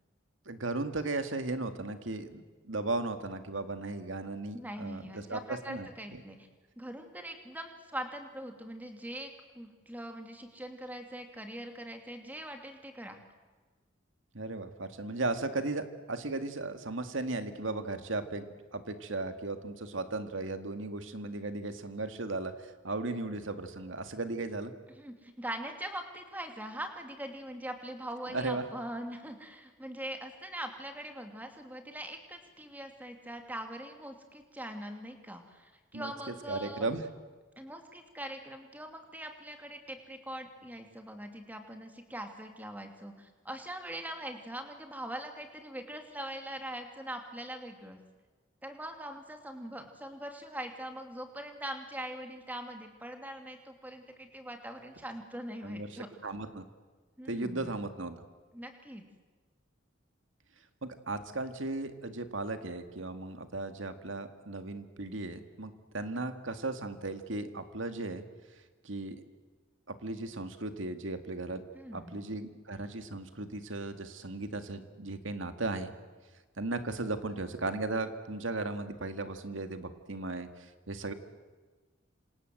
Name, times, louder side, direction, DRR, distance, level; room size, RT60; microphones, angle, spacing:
voice 1, 0.5-6.2 14.3-24.7 28.3-28.6 35.9-37.0 55.6-56.6 57.3-58.2 60.8-68.2 68.8-69.2 69.9-71.6 71.9-75.9 76.6-81.1, right 2 dB, 80° right, 8 dB, 2.1 m, -36 dB
voice 2, 4.5-6.4 6.8-13.2 24.9-36.8 37.6-48.0 48.6-56.1 57.2-57.7 58.5-59.0 71.7-72.2, right 1 dB, 10° right, 5 dB, 2.8 m, -42 dB
27.5 x 27.0 x 7.9 m, 1.3 s
head